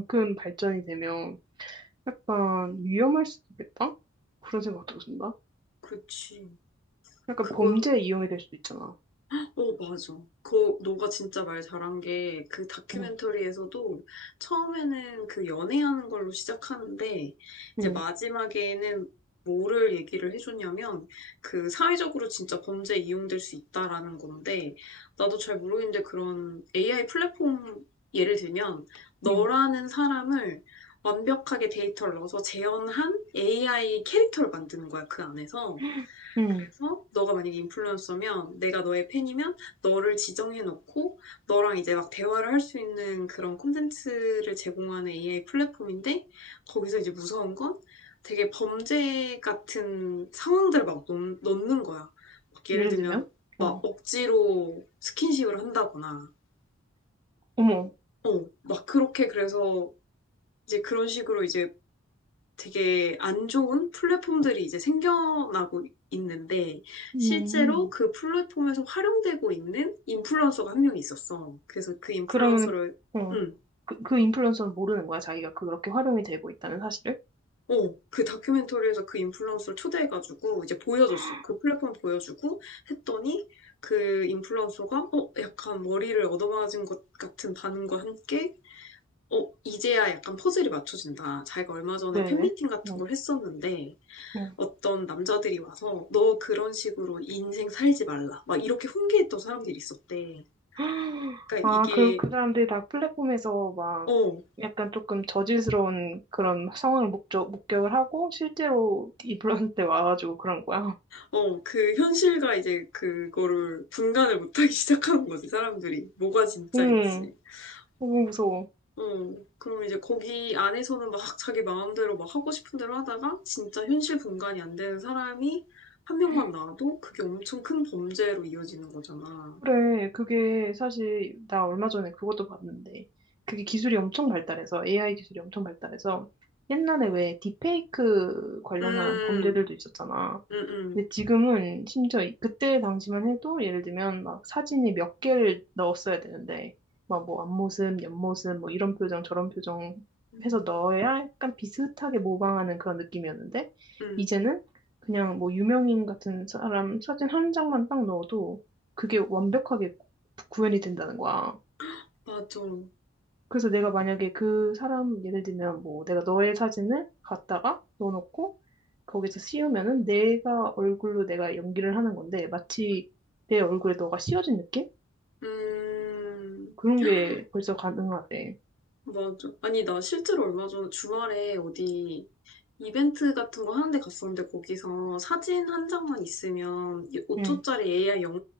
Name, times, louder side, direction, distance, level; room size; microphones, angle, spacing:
voice 1, 0.0-1.8 2.3-3.4 3.8-3.9 4.4-5.3 7.4-8.9 12.9-13.1 17.8-18.0 29.3-29.5 35.8-36.1 36.4-36.7 52.7-53.2 53.6-53.8 57.6-57.9 67.1-67.9 72.3-72.7 73.1-73.4 74.0-77.2 81.1-81.4 92.1-92.5 92.8-93.0 94.3-94.5 100.8-104.1 104.6-110.9 116.7-117.3 118.0-118.7 126.3-126.4 129.6-133.0 133.5-136.3 136.7-140.4 140.9-146.7 147.1-150.0 150.4-153.6 154.2-154.6 155.1-158.6 159.0-159.9 160.5-161.5 163.5-168.5 169.1-173.0 173.5-174.8 176.8-178.5 187.4-187.6, right 1 dB, 20° right, 0.4 m, -27 dB
voice 2, 5.8-6.6 7.5-7.8 9.3-19.1 19.5-27.8 28.1-35.8 36.2-36.4 36.8-52.4 52.6-53.2 53.6-56.3 58.2-59.9 60.7-61.7 62.6-72.9 73.3-73.5 77.7-83.4 83.8-89.0 89.3-100.4 100.9-101.0 101.5-102.2 104.1-104.4 111.1-116.9 117.5-117.8 119.0-129.6 138.8-139.6 140.5-141.0 150.3-150.5 154.0-154.3 161.8-162.9 175.4-176.7 177.0-177.4 179.1-188.4, left 3 dB, 70° left, 0.6 m, -29 dB
3.8 x 2.6 x 2.2 m
head